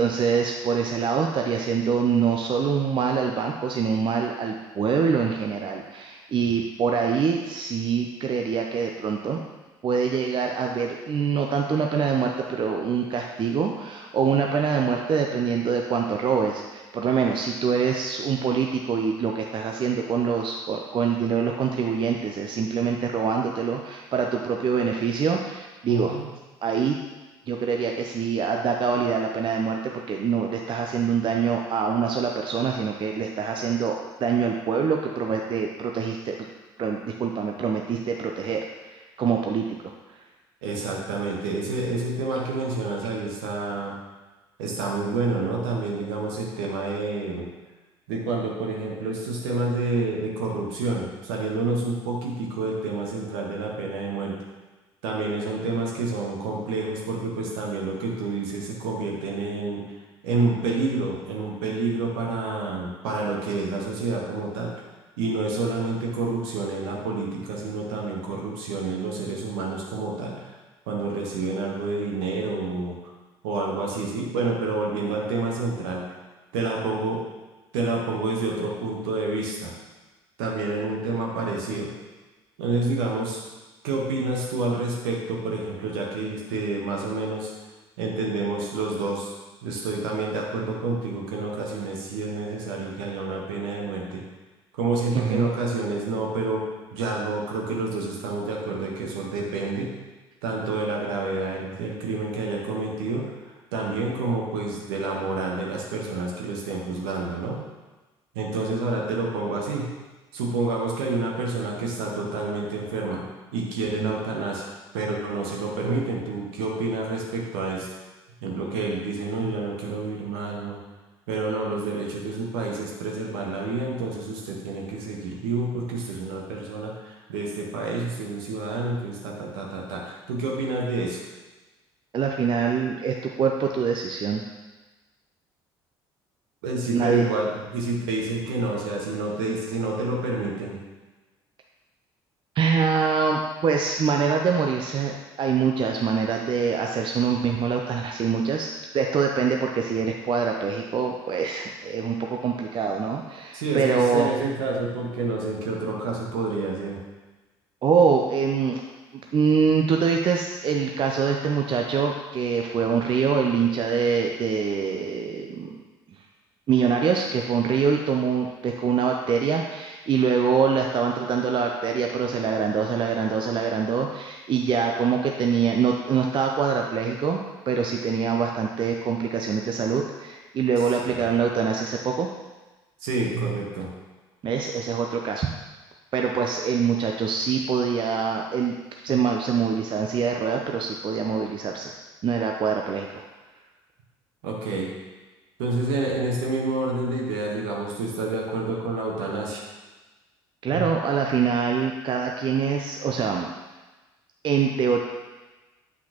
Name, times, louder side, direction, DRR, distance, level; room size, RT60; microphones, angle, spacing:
voice 1, 0.0-9.4 9.8-26.2 26.6-27.0 27.5-36.4 36.8-38.6 38.9-39.7 95.1-95.5 114.0-114.1 132.1-134.4 136.9-137.3 142.6-148.7 148.9-154.3 157.8-158.8 159.3-165.7 166.7-182.3 184.4-185.5 186.1-188.7 189.0-191.9 192.2-193.2 200.6-203.5 204.4-205.0, right 6 dB, 40° right, 2 dB, 0.6 m, -24 dB
voice 2, 25.9-26.2 40.6-43.9 44.6-47.5 48.1-54.4 55.0-59.8 60.2-64.7 65.2-70.5 70.9-72.9 73.4-76.0 76.5-77.2 77.7-79.7 80.4-81.9 82.6-83.4 83.8-87.5 88.0-89.3 89.6-94.2 94.7-96.6 96.9-99.9 100.4-107.6 108.3-109.8 110.3-113.2 113.5-114.7 114.9-117.9 118.4-120.8 121.3-131.2 136.6-140.8 153.5-157.0 181.0-181.2 183.0-183.9 189.1-189.2 194.4-194.9 195.6-199.6 200.7-200.8, right 3 dB, 65° right, -1 dB, 1.3 m, -28 dB
8.3 x 5.8 x 3.0 m, 1.2 s
figure-of-eight pair, 50°, 13 cm